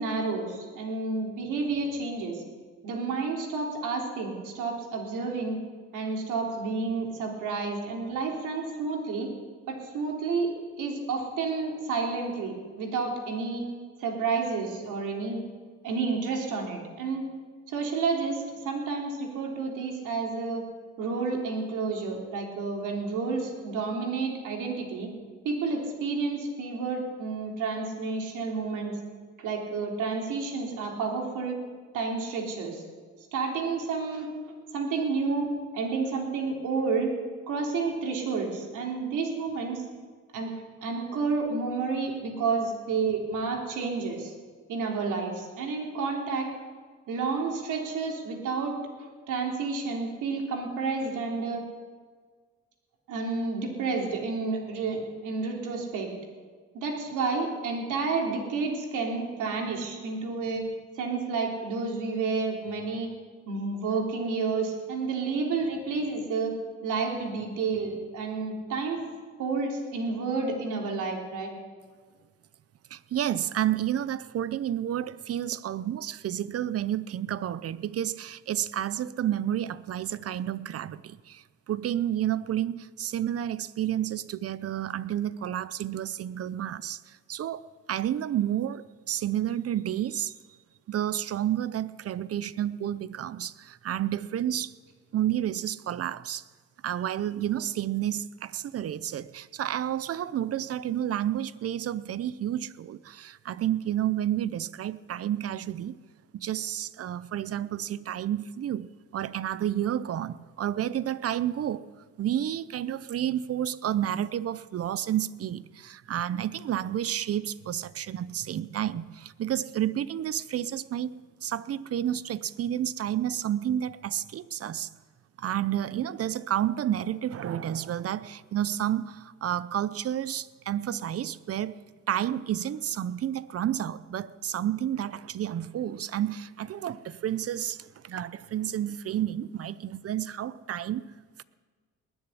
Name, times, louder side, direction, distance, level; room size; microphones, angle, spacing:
voice 1, 0.0-2.4 2.8-5.6 5.9-9.3 9.7-10.5 10.8-13.6 14.0-15.4 15.8-17.3 17.7-20.6 21.0-25.1 25.4-29.0 29.4-31.6 31.9-32.8 33.3-34.3 34.7-35.5 35.7-37.1 37.5-39.8 40.3-40.5 40.8-44.3 44.7-46.5 47.1-48.8 49.3-51.6 53.1-56.1 56.7-60.6 61.0-63.1 63.5-66.5 66.8-69.0 69.4-71.5, right 4 dB, 85° right, 3.3 m, -30 dB
voice 2, 72.9-90.3 90.9-94.7 95.1-96.5 96.8-106.0 106.3-111.8 112.2-121.1 121.4-124.9 125.4-131.7 132.1-141.0, right 11 dB, 50° right, 0.6 m, -30 dB
20.0 x 7.0 x 9.9 m
cardioid pair, 90°, 30 cm